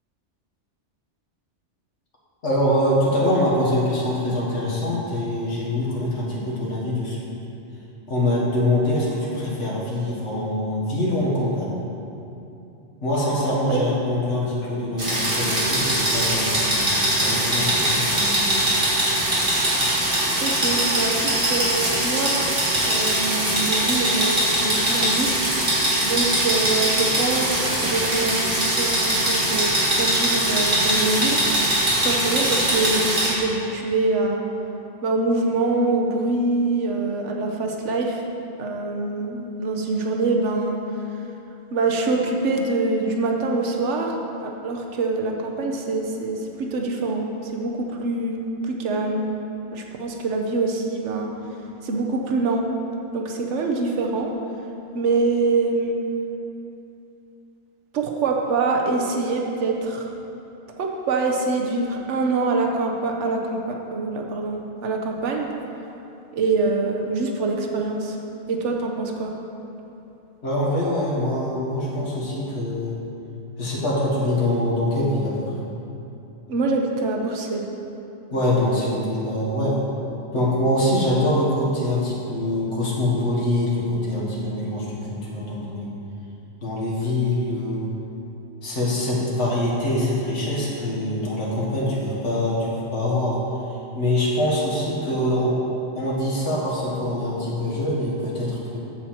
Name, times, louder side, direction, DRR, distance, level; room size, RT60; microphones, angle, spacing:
voice 1, 2.4-7.2 8.1-11.7 13.0-18.7 70.4-72.9 73.6-75.5 78.3-79.8 80.3-85.9 86.6-87.9 88.6-92.6 92.9-93.4 94.0-95.5 96.0-98.8, left 1 dB, 85° left, -6 dB, 2.0 m, -24 dB
sound 1, 15.0-33.3, right 1 dB, 45° right, 2.3 m, -22 dB
voice 2, 20.4-22.5 22.8-25.3 26.0-34.4 35.0-38.2 38.6-40.8 41.7-49.3 49.7-51.3 51.8-52.7 53.1-54.3 54.9-56.0 57.9-60.1 60.8-65.5 66.3-68.2 68.5-69.3 76.5-77.7, right 3 dB, 85° right, 1 dB, 1.1 m, -25 dB
8.4 x 7.7 x 4.3 m, 2.8 s
omnidirectional pair, 1.2 m